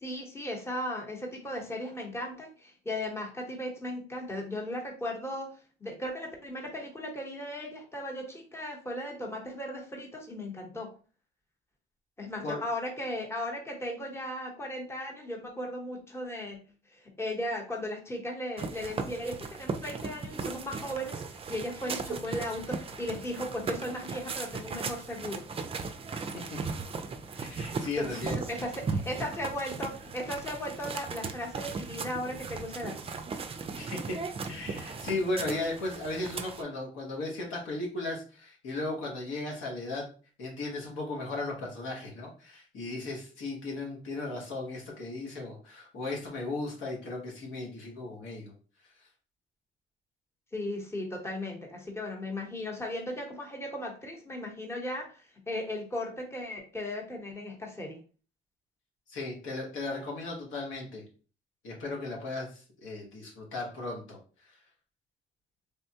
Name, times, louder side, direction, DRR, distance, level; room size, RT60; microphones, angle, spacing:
voice 1, 0.0-10.9 12.2-16.6 16.9-25.4 28.0-28.1 28.3-33.0 50.5-58.0, left 1 dB, 15° left, 0 dB, 0.9 m, -36 dB
sound 1, 18.6-36.6, right 4 dB, 30° right, 0.4 m, -37 dB
voice 2, 27.4-28.7 33.7-34.2 34.5-40.1 40.4-48.5 59.1-61.0 61.6-64.2 64.5-64.6, left 2 dB, 90° left, -2 dB, 1.2 m, -36 dB
3.5 x 2.2 x 2.7 m, 0.37 s
cardioid pair, 90°, 20 cm